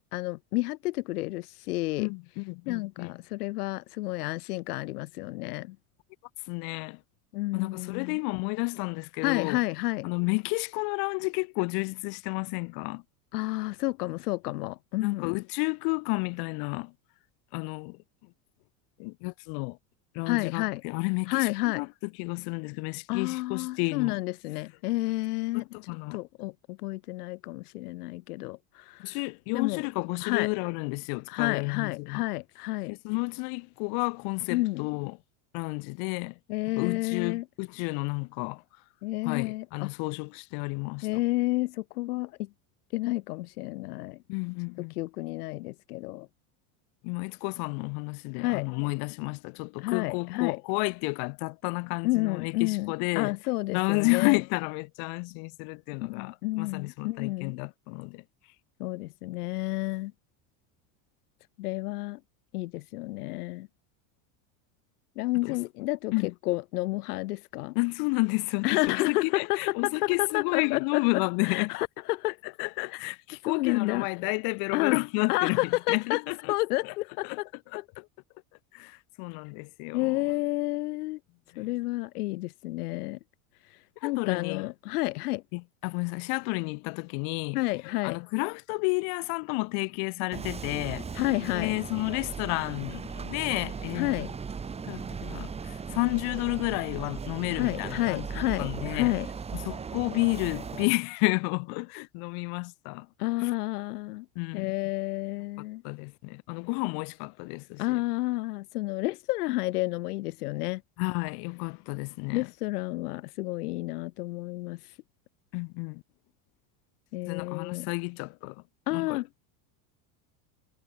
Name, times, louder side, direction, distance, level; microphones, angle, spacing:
voice 1, 0.1-2.1 2.7-5.8 7.3-8.2 9.2-10.1 13.3-15.3 20.3-20.8 21.3-21.8 23.1-25.6 26.1-29.1 29.5-29.8 30.2-30.5 31.3-32.9 34.5-34.9 36.5-37.4 39.0-39.9 41.0-42.5 42.9-44.2 45.0-46.3 48.4-48.7 49.8-50.6 52.0-54.4 56.1-57.6 58.8-60.1 61.6-62.2 62.5-63.7 65.2-66.1 66.5-67.8 68.6-71.0 71.4-72.4 72.9-73.0 73.4-74.1 74.7-75.0 75.3-76.2 76.5-77.5 77.7-77.8 79.9-81.2 81.6-83.2 84.0-85.4 87.5-88.2 91.1-91.7 94.0-94.3 97.6-99.3 103.2-104.3 104.5-105.8 107.8-110.8 112.3-114.8 117.1-117.9 118.9-119.3, left 20 dB, 85° left, 2.1 m, -30 dB
voice 2, 2.0-3.2 6.5-7.0 7.5-9.6 10.0-13.0 15.0-16.9 17.5-18.0 19.0-19.8 20.1-24.2 25.5-26.2 29.0-32.2 32.9-35.2 35.5-36.4 36.7-38.6 39.2-41.2 44.3-44.9 47.0-53.3 53.7-58.2 65.4-65.6 66.1-66.3 67.7-71.8 72.4-75.6 75.9-76.5 76.8-76.9 77.2-77.4 77.7-78.1 78.7-80.2 81.5-81.7 84.0-84.7 85.5-87.6 88.0-91.1 91.5-94.3 94.8-99.1 99.5-103.1 103.4-103.5 104.3-104.7 105.8-108.0 111.0-112.5 115.5-116.0 117.3-118.6 118.9-119.4, left 39 dB, 55° left, 3.0 m, -31 dB
sound 1, 90.3-100.9, right 5 dB, 15° right, 1.7 m, -38 dB
supercardioid pair, 155°, 44 cm